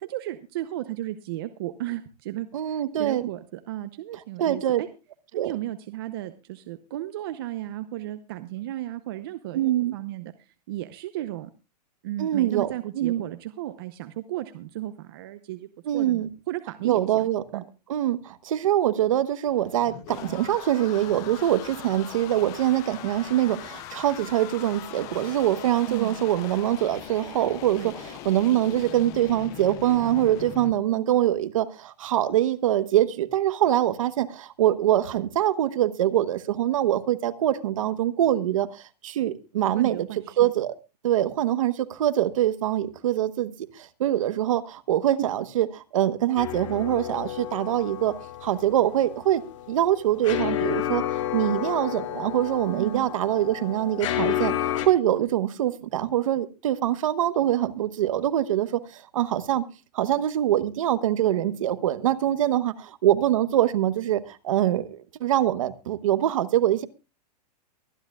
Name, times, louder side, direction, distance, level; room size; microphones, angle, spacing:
voice 1, 0.0-4.9 5.3-9.7 9.9-10.3 10.7-11.5 12.0-17.6 25.9-26.2 27.8-27.9 39.7-40.5 52.7-53.1, right 14 dB, 35° right, 0.7 m, -34 dB
voice 2, 2.5-3.3 4.4-4.8 5.3-5.5 9.5-9.9 12.2-13.2 15.9-16.3 16.8-17.4 17.9-40.1 40.4-40.7 41.0-48.1 48.4-51.0 51.3-54.6 54.8-59.6 59.9-66.8, right 12 dB, 50° right, 1.1 m, -24 dB
sound 1, 19.5-30.7, left 11 dB, 15° left, 0.5 m, -41 dB
sound 2, 46.4-54.9, left 12 dB, 50° left, 2.0 m, -31 dB
24.0 x 10.5 x 2.3 m
hypercardioid pair, 175°, 21 cm